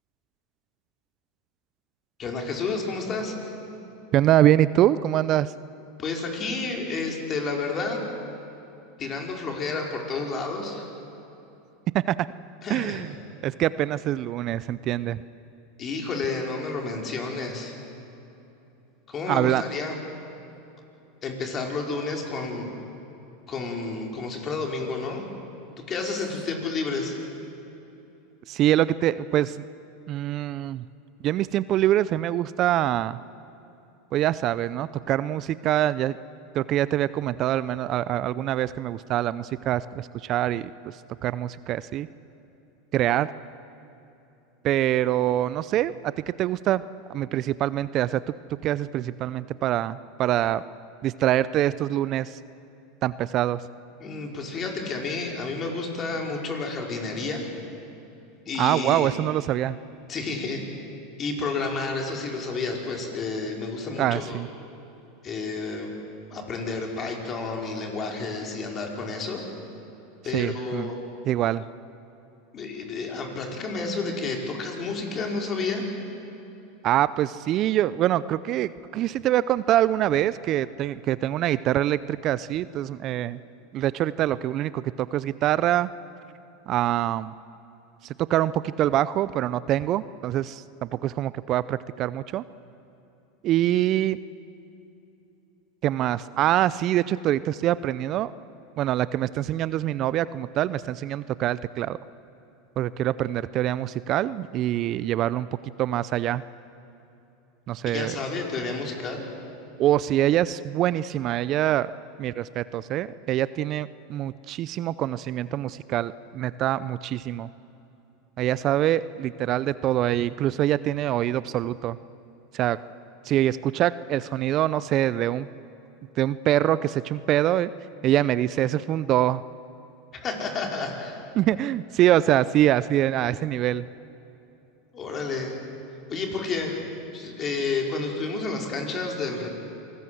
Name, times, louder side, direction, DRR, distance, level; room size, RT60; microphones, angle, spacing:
voice 1, 2.2-3.4 6.0-8.0 9.0-10.8 12.6-13.0 15.8-17.8 19.1-20.0 21.2-22.7 23.5-25.2 25.9-27.2 54.0-57.5 58.5-59.1 60.1-60.6 61.2-64.4 65.2-65.9 66.3-69.4 70.2-71.0 72.5-75.8 107.8-109.3 130.1-131.2 134.9-135.5 136.1-136.8 137.1-139.5, left 3 dB, 35° left, 1 dB, 5.1 m, -30 dB
voice 2, 4.1-5.5 11.9-12.2 12.7-13.1 13.4-15.2 19.3-19.6 28.5-29.6 30.1-30.8 31.2-33.2 34.1-36.2 36.5-41.0 41.2-42.1 42.9-43.3 44.6-46.8 47.1-48.2 48.6-50.6 51.0-52.4 53.0-53.6 58.6-59.8 64.0-64.5 70.3-70.9 71.3-71.6 76.8-83.4 83.7-85.9 86.7-87.3 88.2-92.4 93.4-94.2 95.8-98.3 98.8-102.0 102.8-105.5 105.8-106.4 107.7-108.1 109.8-111.9 112.2-117.5 118.4-122.0 122.5-122.8 123.2-125.5 126.2-127.7 128.0-129.4 131.4-133.9, right 13 dB, 45° right, 17 dB, 0.5 m, -24 dB
27.5 x 19.5 x 7.9 m, 2.9 s
hypercardioid pair, 100°, 0 cm